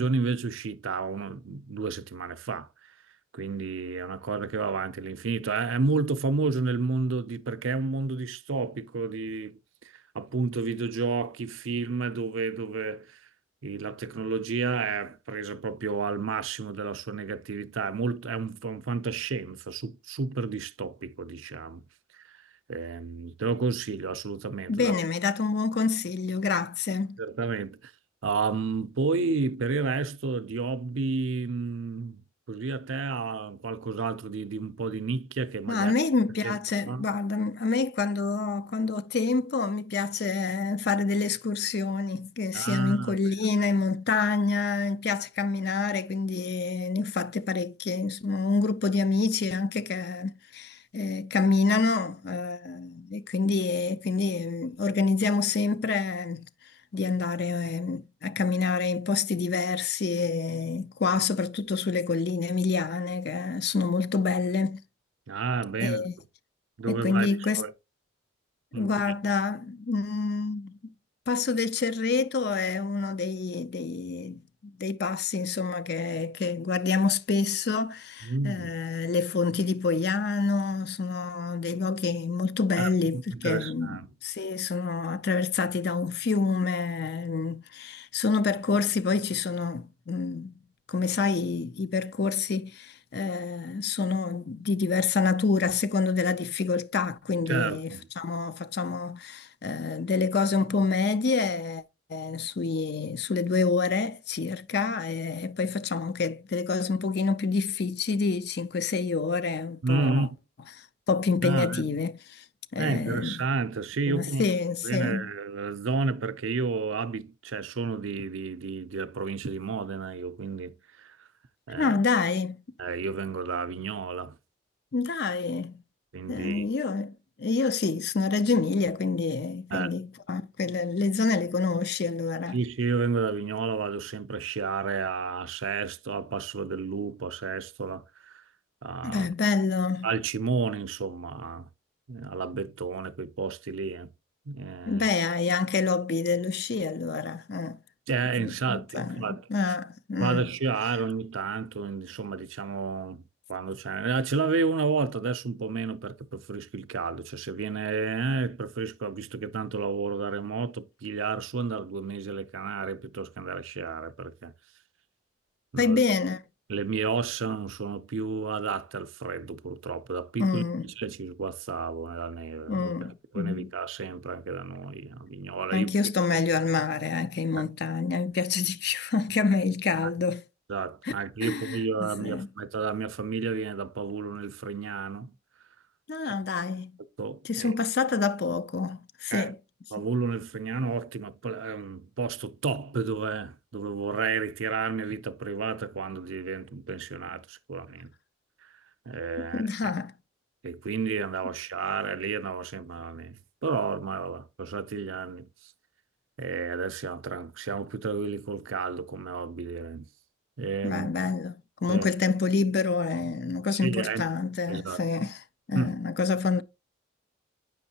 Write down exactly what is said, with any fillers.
giorno invece è uscita uno, due settimane fa, quindi è una cosa che va avanti all'infinito. È, è molto famoso nel mondo di, perché è un mondo distopico di appunto videogiochi, film, dove, dove la tecnologia è presa proprio al massimo della sua negatività. È, molto, è un, un fantascienza su, super distopico, diciamo. Eh, te lo consiglio assolutamente. Bene, mi hai dato un buon consiglio, grazie. Certamente. Um, poi per il resto di hobby, mh, così a te ha qualcos'altro di, di un po' di nicchia che Ma a magari me mi piace, fa? guarda, a me quando, quando ho tempo mi piace fare delle escursioni, che siano in Ah, collina, in montagna, mi piace camminare, quindi ne ho fatte parecchie, insomma, ho un gruppo di amici anche che eh, camminano eh, e quindi, quindi, eh, organizziamo sempre di andare eh, a camminare in posti diversi, e qua soprattutto sulle colline emiliane che sono molto belle. ah, bene. E, e Dove vai di quindi quest- solito? In che- guarda, mh, Passo del Cerreto è uno dei, dei- dei passi, insomma, che, che guardiamo spesso. Mm. Eh, le fonti di Poiano sono dei luoghi molto Ah, belli perché mh, interessante. sì, sono attraversati da un fiume, mh, sono percorsi, poi ci sono, mh, come sai, i, i percorsi eh, sono di diversa natura a secondo della difficoltà, quindi Certo. facciamo, facciamo, eh, delle cose un po' medie. eh, sui- sulle due ore circa e, e poi facciamo anche delle cose un pochino più difficili, cinque sei ore, un Mm. po', un po' più Ah, impegnative. è Eh, interessante, sì, io conosco sì, sì. bene le zone perché io abito, cioè sono di, di- di- della provincia di Modena, io quindi eh, Ah, dai, eh, io vengo da Vignola, dai. Eh, quindi io, io sì, sono a Reggio Emilia, quindi, eh, quindi qua, quelle- le zone le conosci allora. sì, sì, io vengo da Vignola, vado sempre a sciare a Sesto, al Passo del Lupo, a Sestola, a- Beh, bello. al Cimone, insomma, alla Bettone, quei posti lì. eh. Eh, Beh, hai anche l'hobby dello sci allora. Eh, Eh, infatti, infatti, ah, vado a mm. sciare ogni tanto, insomma, diciamo, quando c'è. eh, Ce l'avevo una volta, adesso un po' meno perché preferisco il caldo, cioè se viene, eh, preferisco, visto che tanto lavoro da remoto, pigliare su, andare due mesi alle Canarie piuttosto che andare a sciare, perché Fai non- bene. le mie ossa non sono più adatte al freddo, purtroppo. Da piccolo Mm, invece ci sguazzavo nella neve, mm, poi mm. nevica sempre anche da noi a Vignola. Io Anch'io sto meglio al mare, anche in montagna, mi piace di più anche a me il caldo. Esatto, anche io poi io, la mia, Sì. metà della mia famiglia viene da Pavulo nel Fregnano. Ah, dai, Ecco, ci sono e, passata da poco. eh, Sì, sì. Pavulo nel Fregnano, ottima, è un posto top dove, dove vorrei ritirarmi a vita privata quando divento un pensionato sicuramente. Eh, Dai. e quindi andavo a sciare, lì andavo sempre alla neve. Però ormai, vabbè, passati gli anni, e adesso siamo, tran- siamo più tranquilli col caldo come hobby, direi. Beh, Ehm, bello. Comunque il tempo libero è una cosa sì, è- importante, sì, esatto. è Mm. una cosa fondamentale.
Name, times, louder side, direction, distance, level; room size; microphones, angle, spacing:
voice 1, 0.0-2.7 3.3-9.6 10.1-13.1 13.6-21.8 22.3-22.4 22.7-24.9 27.2-27.9 28.2-32.2 32.5-35.9 36.4-36.6 36.9-37.1 42.5-43.2 65.3-66.0 66.8-67.7 68.7-68.9 78.3-78.7 82.8-84.1 97.5-98.0 109.8-110.3 111.4-111.9 112.8-114.5 114.8-121.2 121.7-122.0 122.8-124.4 126.1-126.6 129.7-129.9 132.5-138.4 138.8-139.3 140.0-141.7 142.1-144.1 144.5-145.1 148.1-149.4 150.2-153.2 153.5-164.5 165.7-166.0 166.7-172.9 173.3-175.9 176.3-176.4 177.6-177.7 180.7-185.3 187.2-187.7 189.3-189.5 189.9-198.1 199.1-199.6 200.6-205.5 206.4-210.1 210.6-211.1 211.9-212.1 213.8-214.3 214.7-215.0 215.7-216.0, right 4 dB, 85° right, 0.6 m, -31 dB
voice 2, 24.7-27.2 35.7-56.5 56.9-64.8 65.8-66.1 66.9-67.7 68.7-70.8 71.3-90.5 90.9-101.8 102.1-110.3 111.1-112.4 112.7-113.4 114.1-115.3 121.7-122.6 124.9-125.8 126.3-132.6 139.0-140.1 144.9-147.8 148.4-150.5 165.8-166.4 170.4-170.9 172.7-173.7 175.7-180.4 181.0-181.1 181.4-182.5 186.1-187.0 187.4-189.6 199.4-200.1 210.8-211.5 211.8-215.4 215.7-216.6, left 4 dB, 55° left, 0.5 m, -27 dB
8.8 x 6.2 x 2.8 m
head